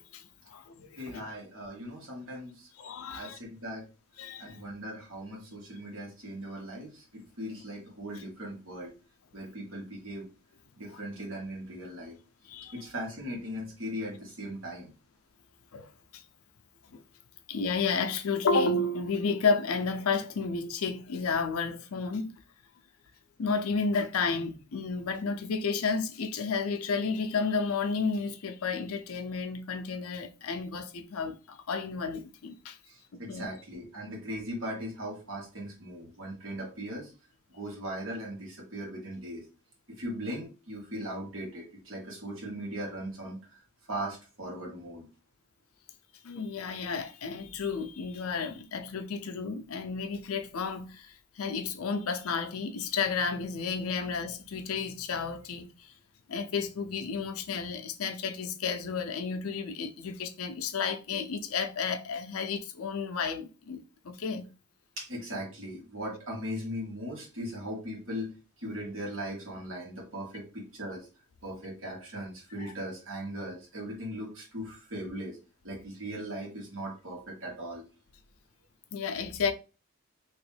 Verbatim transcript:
Hey, hi. Uh, you know, sometimes I sit back and wonder how much social media has changed our lives. It feels like a whole different world where people behave differently than in real life. It's fascinating and scary at the same time. Yeah, yeah, absolutely. We wake up and the first thing we check is our phone. Not even the time, mm, but notifications. It has literally become the morning newspaper, entertainment, container, and gossip hub all in one thing. Okay. Exactly. And the crazy part is how fast things move. One trend appears, goes viral, and disappear within days. If you blink, you feel outdated. It's like a social media runs on fast forward mode. Yeah, yeah, and true. You are absolutely true. And every platform has its own personality. Instagram is very glamorous, Twitter is chaotic, and Facebook is emotional, Snapchat is casual, and YouTube is educational. It's like uh, each app uh, has its own vibe. Okay. Exactly. What amazed me most is how people curate their lives online. The perfect pictures, perfect captions, filters, angles, everything looks too fabulous. Like real life is not perfect at all. Yeah, exactly.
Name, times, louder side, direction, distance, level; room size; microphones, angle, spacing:
voice 1, 0.1-1.2 2.8-3.4 4.2-4.6 12.5-12.7 15.7-15.9 16.1-16.2 16.9-17.0 17.5-22.4 23.4-32.8 33.3-33.5 46.2-55.7 56.3-64.5 72.6-72.7 78.9-79.5, left 4 dB, 90° left, 0.5 m, -32 dB
voice 2, 1.0-2.7 3.1-3.9 4.4-8.9 9.3-10.3 10.8-12.2 12.7-14.9 32.9-37.1 37.5-39.4 39.9-43.4 43.9-45.1 65.0-71.0 71.4-75.4 75.6-77.8, equal, 65° right, 1.5 m, -39 dB
3.1 x 3.0 x 3.2 m
head